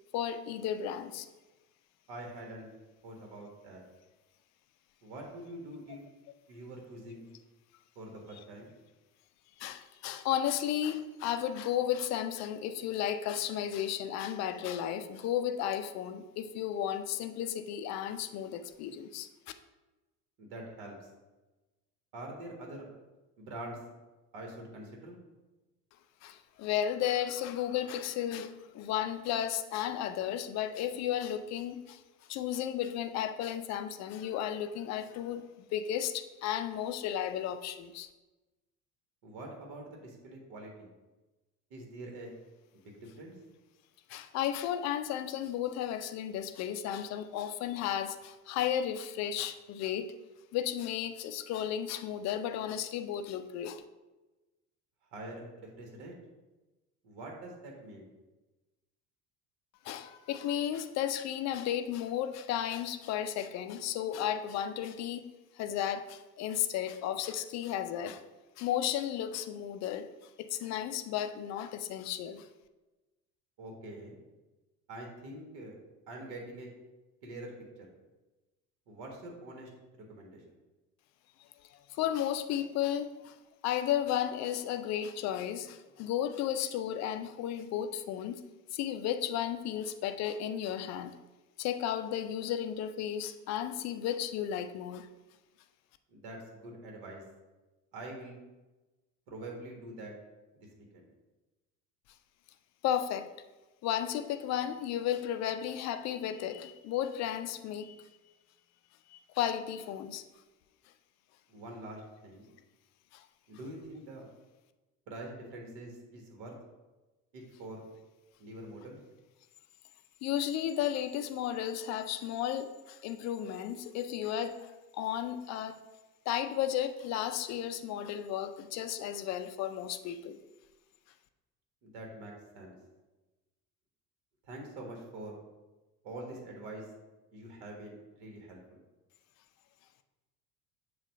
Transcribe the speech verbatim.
for either brands. I hadn't thought about that. What would you do if you were choosing for the first time? Honestly, I would go with Samsung if you like customization and battery life. Go with iPhone if you want simplicity and smooth experience. That helps. Are there other brands I should consider? Well, there's a Google Pixel, OnePlus, and others, but if you are looking choosing between Apple and Samsung, you are looking at two biggest and most reliable options. What about the display quality? Is there a big difference? iPhone and Samsung both have excellent displays. Samsung often has higher refresh rate, which makes scrolling smoother, but honestly, both look great. Higher refresh rate? What does that mean? It means the screen update more times per second, so at one hundred twenty Hz instead of sixty Hz, motion looks smoother. It's nice but not essential. Okay, I think uh, I'm getting a clearer picture. What's your honest recommendation? For most people, either one is a great choice. Go to a store and hold both phones. See which one feels better in your hand. Check out the user interface and see which you like more. That's good advice. I will probably do that this weekend. Perfect. Once you pick one, you will probably happy with it. Both brands make quality phones. One last thing. Do you think the price differences is worth it for newer models? Usually, the latest models have small improvements. If you are on a tight budget, last year's model work just as well for most people. That makes sense. Thanks so much for all this advice. You have been really helpful.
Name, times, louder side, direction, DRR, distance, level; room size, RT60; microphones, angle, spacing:
voice 1, 0.1-1.3 9.6-19.3 26.2-32.0 32.3-35.4 35.7-38.1 44.1-50.1 50.5-53.8 59.8-68.2 68.6-72.5 81.7-83.4 83.6-88.4 88.7-91.2 91.6-95.1 102.8-103.3 103.8-108.0 109.1-110.2 113.1-113.3 120.2-125.8 126.3-130.4, left 10 dB, 35° left, 10 dB, 0.4 m, -34 dB
voice 2, 2.1-2.7 3.0-3.8 5.0-6.0 6.5-7.3 7.9-8.7 20.4-21.0 22.1-22.9 23.4-23.8 24.3-25.2 39.2-40.9 41.7-42.3 42.7-42.8 43.1-43.3 55.1-56.1 57.0-58.1 73.6-74.2 74.9-75.7 76.1-76.7 77.2-77.5 77.8-77.9 78.9-80.4 96.1-97.2 97.9-98.4 99.3-100.1 100.8-101.1 111.5-112.5 113.5-114.3 115.1-116.5 117.3-117.8 118.4-119.0 131.8-132.8 134.4-135.4 136.0-136.9 137.3-138.8, right 1 dB, 50° right, 1 dB, 1.5 m, -45 dB
7.2 x 2.5 x 5.4 m, 1.1 s
figure-of-eight pair, 65°, 49 cm